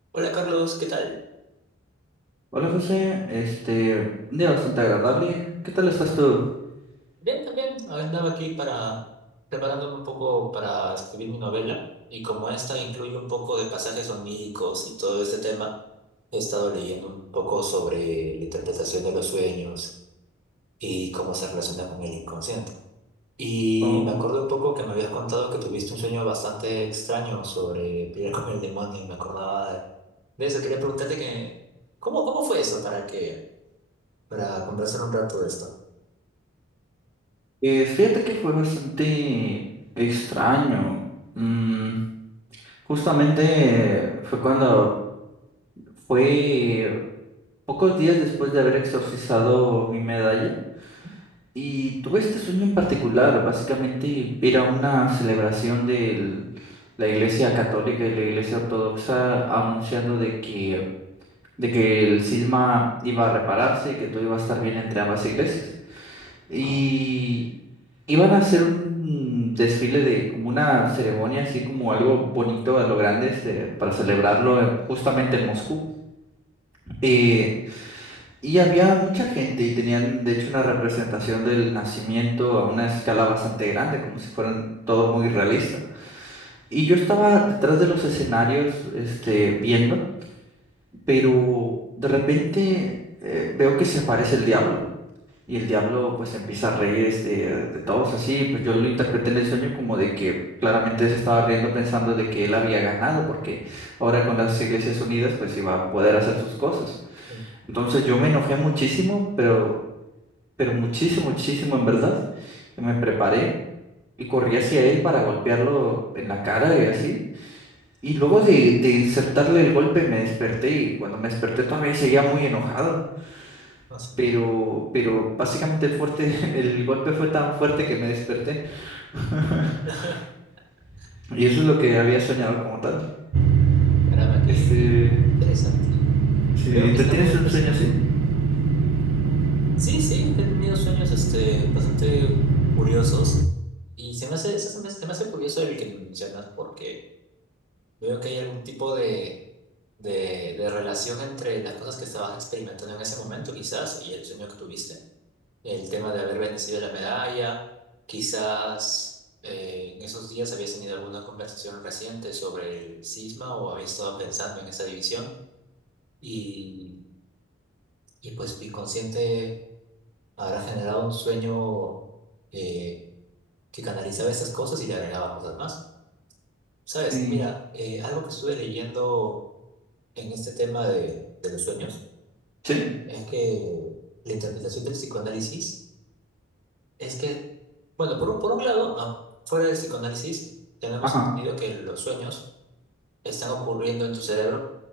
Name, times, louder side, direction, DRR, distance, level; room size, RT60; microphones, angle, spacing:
voice 1, 0.1-1.2 7.2-9.0 9.5-11.8 12.1-15.7 16.3-19.9 20.8-22.7 23.4-29.8 30.4-31.5 32.0-33.4 34.3-35.7 66.6-66.8 107.3-107.4 123.9-124.1 129.9-130.2 134.1-134.9 135.4-136.0 136.6-137.9 139.8-142.3 142.8-143.3 144.0-147.0 148.0-149.3 150.0-155.0 155.6-157.6 158.1-159.1 159.4-165.3 166.2-167.0 168.2-169.5 170.4-171.9 172.5-173.0 173.7-175.8 176.9-179.4 180.2-181.2 181.4-182.0 183.1-183.9 184.2-185.7 187.0-187.4 188.0-189.1 189.5-190.5 190.8-192.4 193.2-194.6, right 2 dB, 35° right, -1 dB, 3.4 m, -28 dB
voice 2, 2.5-6.4 23.8-24.2 37.6-39.6 40.0-41.0 41.3-42.0 42.5-44.9 46.1-47.0 47.8-50.5 50.8-51.0 51.5-60.8 61.6-67.5 68.1-75.8 77.0-90.0 91.1-92.9 93.2-94.8 95.5-100.3 100.6-109.7 110.6-113.5 114.3-117.7 118.0-123.7 124.2-130.2 131.3-133.0 134.5-135.2 136.5-137.9 177.1-177.4 182.6-182.9 191.0-191.3, right 1 dB, 15° right, -7 dB, 1.5 m, -22 dB
sound 1, 133.3-143.5, right 5 dB, 75° right, 0.4 m, -20 dB
13.5 x 7.3 x 2.5 m, 0.91 s
head